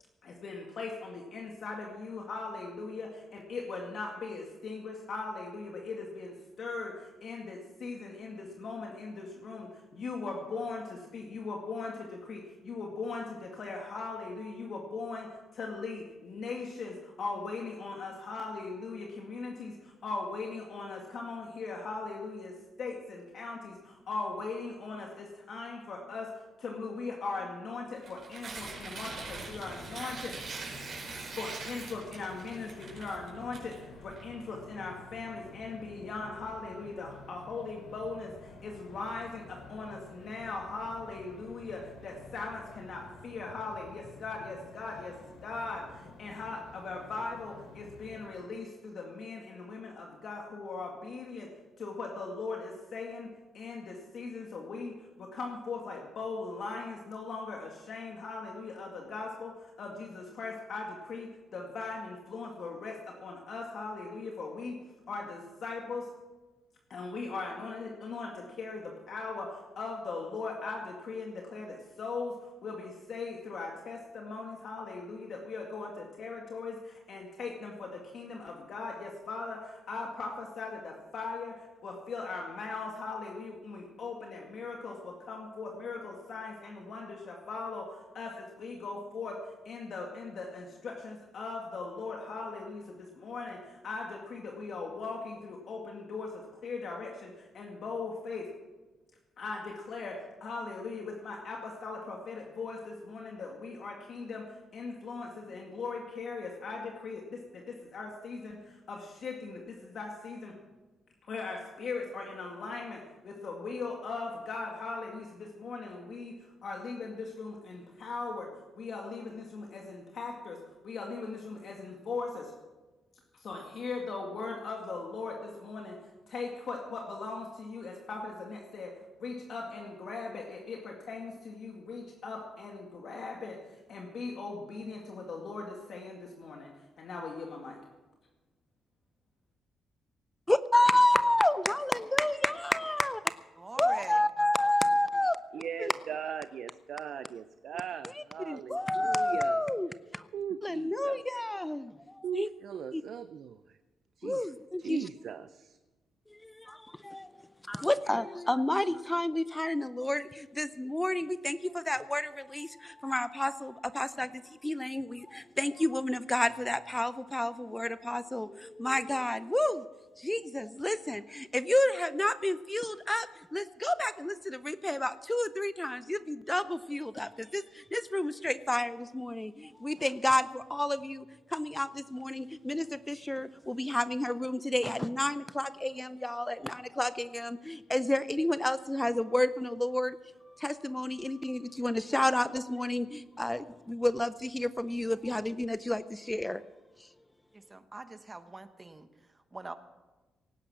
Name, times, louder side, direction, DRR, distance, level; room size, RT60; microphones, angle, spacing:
voice 1, 0.2-30.4 31.1-45.2 45.4-51.5 51.8-53.3 53.5-64.8 65.1-66.1 66.9-98.5 99.4-110.5 111.3-122.5 123.3-126.0 126.3-128.9 129.2-136.7 137.0-137.8, left 4 dB, 60° left, 0 dB, 2.1 m, -39 dB
Tearing, 28.0-34.2, right 4 dB, 50° right, 4.9 m, -43 dB
sound 1, 28.5-48.3, left 3 dB, 90° left, 3.1 m, -51 dB
voice 2, 140.5-143.2 143.8-145.4 145.8-145.9 148.2-150.3 150.6-152.5 152.9-153.0 154.2-155.0 156.3-169.8 170.2-190.2 190.6-196.6 197.0-197.1, left 1 dB, 10° left, 14 dB, 0.5 m, -30 dB
voice 3, 143.6-144.2 197.7-199.1 199.5-199.7, right 2 dB, 20° right, 10 dB, 1.1 m, -43 dB
voice 4, 145.5-149.6 150.3-151.2 152.2-153.8 154.2-154.5 154.8-155.8, right 8 dB, 65° right, 12 dB, 0.5 m, -39 dB
18.0 x 9.9 x 6.1 m, 1.2 s
cardioid pair, 95°, 0 cm